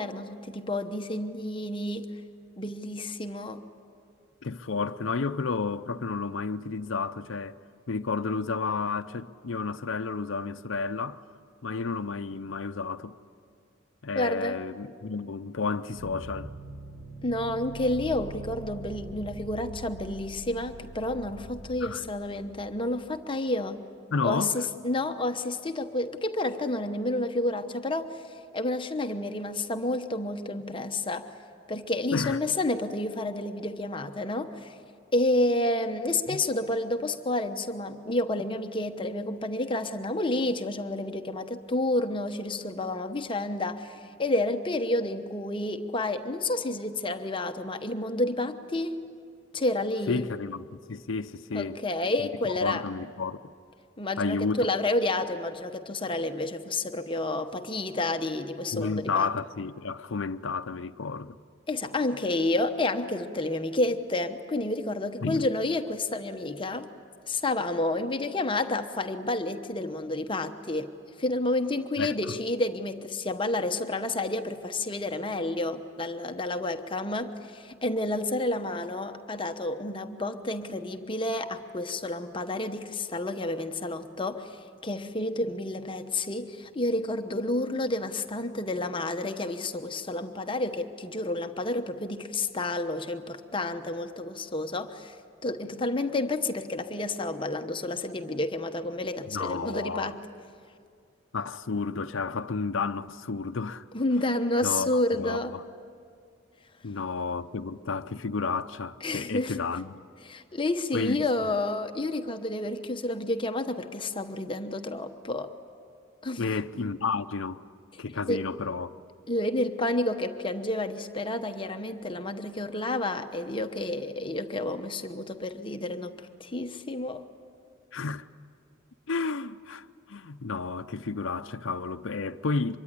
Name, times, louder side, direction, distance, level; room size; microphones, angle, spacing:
voice 1, 0.0-2.1 2.6-3.6 14.1-14.6 17.2-23.8 24.2-28.2 28.5-31.3 31.7-34.8 35.1-48.9 49.5-50.2 51.5-52.8 54.0-59.3 61.7-66.9 67.3-70.9 71.2-95.2 95.4-100.2 103.9-105.5 109.0-109.6 110.2-115.5 116.2-116.5 118.3-118.4 119.3-127.2, left 2 dB, 25° left, 1.0 m, -30 dB
voice 2, 4.4-7.6 7.9-11.2 11.6-13.2 14.0-16.5 21.8-22.0 24.1-24.5 32.1-32.4 36.3-36.4 50.1-51.8 52.4-53.5 54.2-54.7 58.7-61.4 65.2-65.5 72.0-72.4 99.3-100.1 101.3-103.8 104.6-104.9 105.2-105.6 106.8-110.0 110.9-111.5 116.4-117.6 118.0-119.0 127.9-128.3 129.1-132.8, left 4 dB, 70° left, 0.6 m, -31 dB
sound 1, 15.9-23.1, right 1 dB, 40° right, 4.0 m, -43 dB
25.0 x 22.5 x 10.0 m
head